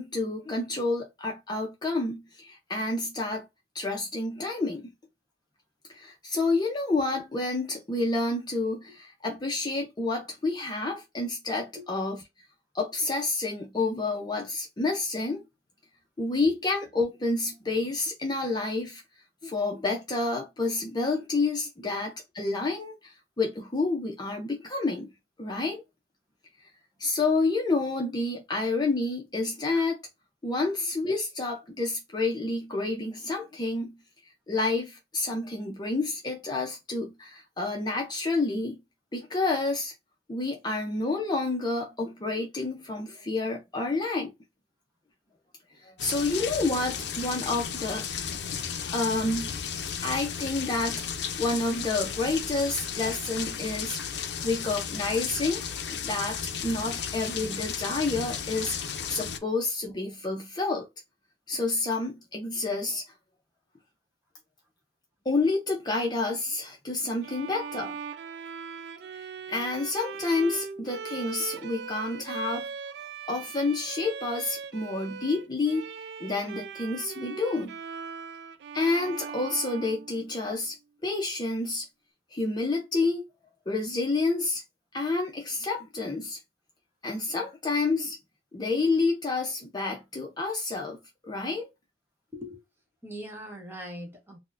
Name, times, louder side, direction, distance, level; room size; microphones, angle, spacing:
voice 1, 0.0-3.4 3.7-4.9 5.9-12.2 12.7-15.4 16.2-19.0 19.4-25.1 25.4-25.8 27.0-30.0 30.4-33.9 34.5-38.8 39.1-39.9 40.3-44.3 45.8-48.5 48.9-54.0 54.4-55.6 55.9-60.9 61.5-63.0 65.3-68.0 69.1-72.7 73.3-75.9 76.2-77.8 78.7-80.8 81.0-81.9 82.3-83.2 83.7-84.6 84.9-86.4 87.0-88.2 88.5-91.0 91.2-91.7, left 3 dB, 25° left, 0.6 m, -29 dB
sound 1, 46.0-59.4, left 7 dB, 70° left, 0.5 m, -34 dB
Bowed string instrument, 67.2-80.7, right 6 dB, 70° right, 0.4 m, -40 dB
voice 2, 93.0-94.4, equal, 15° right, 1.2 m, -41 dB
4.3 x 2.2 x 2.5 m
head